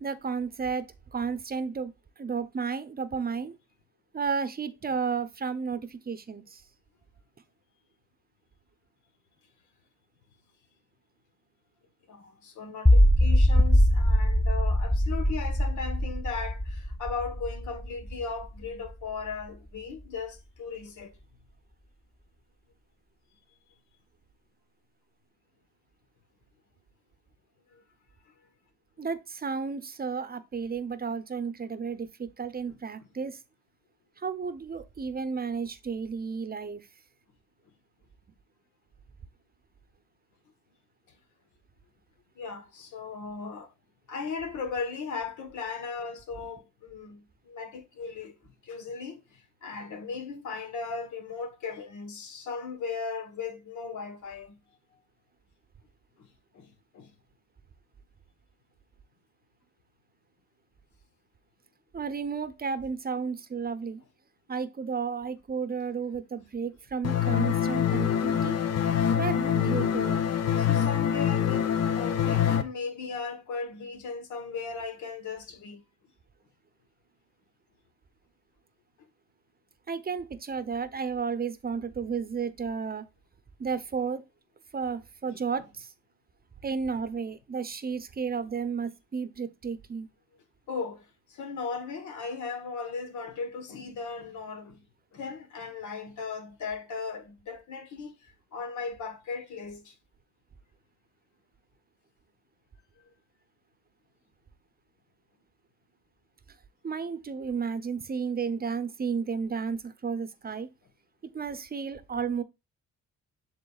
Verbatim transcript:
The concept, constant dop- dopamine, dopamine uh, hit uh, from notifications. Yeah, so notifications and uh, absolutely I sometimes think that about going completely off grid for a week just to reset. That sounds uh, appealing but also incredibly difficult in practice. How would you even manage daily life? Yeah, so I had probably have to plan uh, so um, meticulously and maybe find a remote cabin somewhere with no Wi-Fi. A remote cabin sounds lovely. I could uh, I could uh, do with a break from constant connectivity. Where would you go? So somewhere with ocean, maybe a quiet beach and somewhere I can just be. I can picture that. I have always wanted to visit uh, the for for fjords in Norway. The sheer scale of them must be breathtaking. Oh, so Norway, I have always wanted to see the northern and light uh, that uh, definitely on my bucket list. Mine too. Imagine seeing them dance, seeing them dance across the sky. It must feel almost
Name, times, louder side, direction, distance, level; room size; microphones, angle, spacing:
voice 1, 0.0-3.5 4.1-6.6 29.0-33.4 34.2-36.9 61.9-64.0 64.5-68.6 69.1-70.2 79.9-83.1 83.6-84.2 84.7-85.9 86.6-90.1 106.8-110.7 111.2-112.4, right 5 dB, 30° right, 0.7 m, -32 dB
voice 2, 12.1-21.1 27.7-27.8 42.3-43.7 44.1-54.6 56.2-56.3 56.5-57.1 70.6-75.8 79.0-79.1 90.7-94.8 95.1-99.9, left 5 dB, 75° left, 1.3 m, -37 dB
Cinematic Bass Boom, 12.9-18.9, equal, ahead, 0.3 m, -23 dB
sound 1, 67.0-72.6, left 9 dB, 55° left, 0.8 m, -25 dB
10.5 x 3.8 x 2.4 m
cardioid pair, 90°, 30 cm